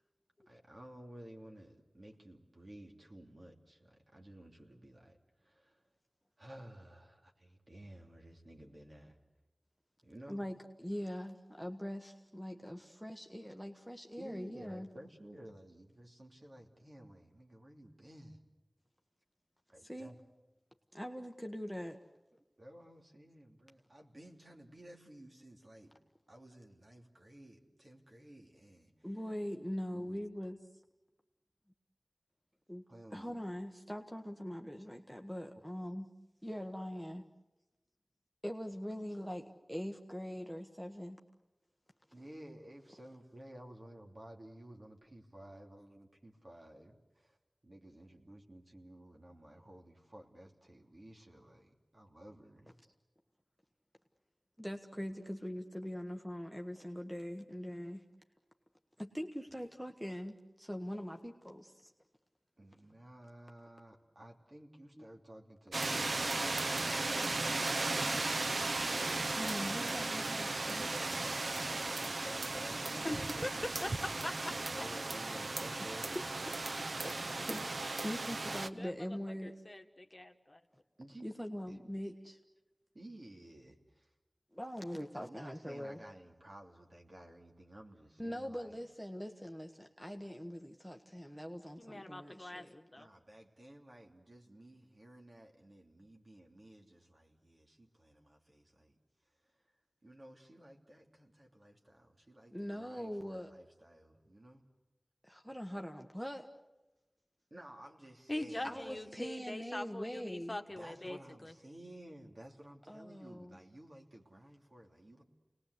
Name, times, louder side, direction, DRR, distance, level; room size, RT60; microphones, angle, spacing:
voice 1, 0.5-5.8 6.4-9.2 10.0-10.4 11.0-11.2 14.2-18.4 19.7-20.2 22.6-25.9 26.3-29.2 29.9-30.5 32.9-33.3 42.1-47.4 47.6-51.6 51.9-52.8 62.6-70.0 71.9-76.1 77.0-77.8 81.0-81.3 81.6-81.8 82.9-84.1 85.1-88.8 93.0-98.9 100.0-104.6 107.5-109.1 110.8-115.2, right 1 dB, 50° right, 1 dB, 3.1 m, -54 dB
voice 2, 10.3-14.9 19.8-20.2 20.9-22.0 29.0-30.6 32.7-32.9 33.1-36.1 36.4-37.2 38.4-41.2 54.6-58.0 59.0-61.9 65.0-65.1 69.4-71.4 76.9-77.0 77.5-77.6 78.0-79.5 81.2-82.4 84.5-86.0 88.2-92.7 102.5-103.5 105.2-106.5 108.6-110.6 112.9-113.6, equal, 5° right, 5 dB, 1.2 m, -42 dB
sound 1, 65.7-78.7, right 2 dB, 85° right, 0.8 m, -36 dB
voice 3, 73.0-73.5 73.8-74.6 78.7-80.6 91.8-93.1 108.3-111.5, left 1 dB, 35° left, 5 dB, 1.7 m, -43 dB
30.0 x 20.0 x 8.2 m, 1.1 s
wide cardioid pair, 60°, 0 cm